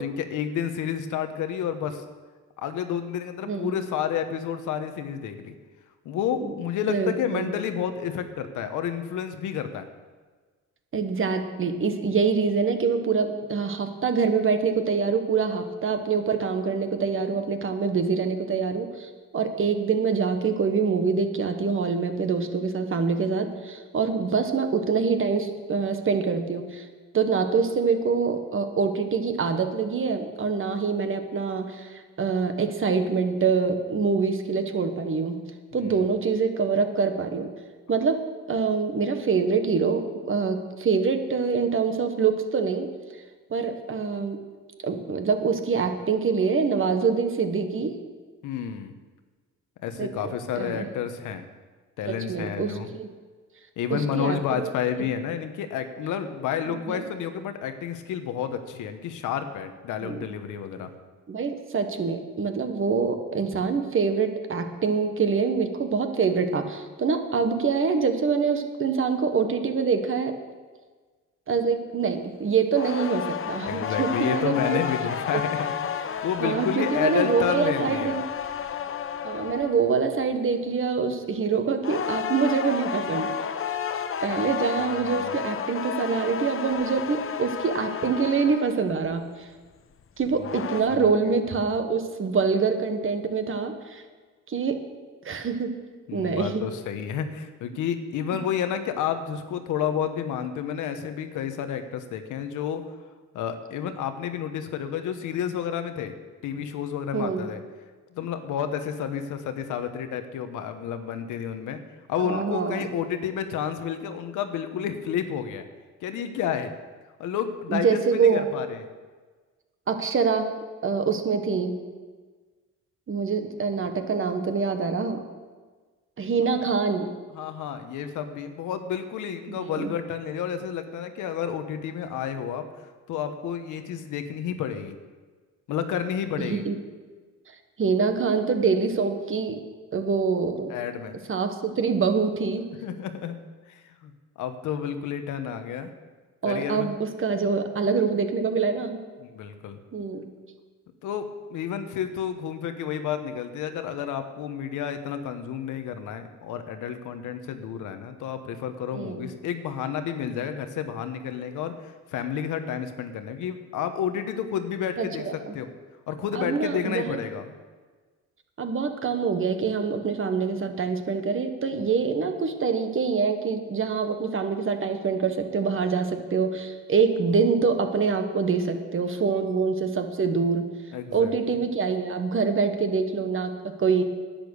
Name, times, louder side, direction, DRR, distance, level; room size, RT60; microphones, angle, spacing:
voice 1, 0.0-2.0 2.6-5.5 6.0-9.9 35.7-36.1 48.4-48.9 49.8-51.4 52.0-52.9 53.8-60.9 73.6-75.6 75.9-78.2 85.0-85.3 90.4-91.1 96.1-102.8 103.3-106.1 106.4-107.6 108.1-111.8 112.1-115.7 116.0-116.7 117.2-118.9 127.3-132.6 133.1-134.9 135.7-136.7 140.7-141.2 142.8-143.3 143.7-144.1 144.4-145.9 146.4-146.9 149.3-149.8 151.0-165.3 165.5-165.7 166.1-167.6 180.9-181.3, left 8 dB, 85° left, 8 dB, 1.1 m, -30 dB
voice 2, 6.9-7.5 10.9-26.8 27.1-37.5 37.9-38.2 38.5-42.9 43.5-44.4 44.8-47.9 50.0-50.9 52.0-53.1 53.9-54.7 56.9-57.0 60.0-60.3 61.3-70.3 71.5-74.8 75.3-75.5 76.4-78.2 79.2-83.3 84.2-89.3 90.2-94.0 94.5-94.8 95.2-95.7 96.1-96.7 107.1-107.5 112.2-112.9 117.7-118.5 119.9-120.5 120.8-121.8 123.1-125.2 126.2-127.2 129.6-129.9 136.4-136.7 137.8-139.6 139.9-140.7 141.3-142.6 146.4-149.0 149.9-150.3 158.9-159.3 165.0-165.5 166.3-167.2 168.6-180.7 181.1-184.0, right 5 dB, 45° right, 7 dB, 1.4 m, -25 dB
sound 1, 72.7-79.9 81.8-88.9 90.2-90.8, left 7 dB, 45° left, 0.8 m, -31 dB
10.5 x 9.0 x 6.5 m, 1.4 s
cardioid pair, 90°, 30 cm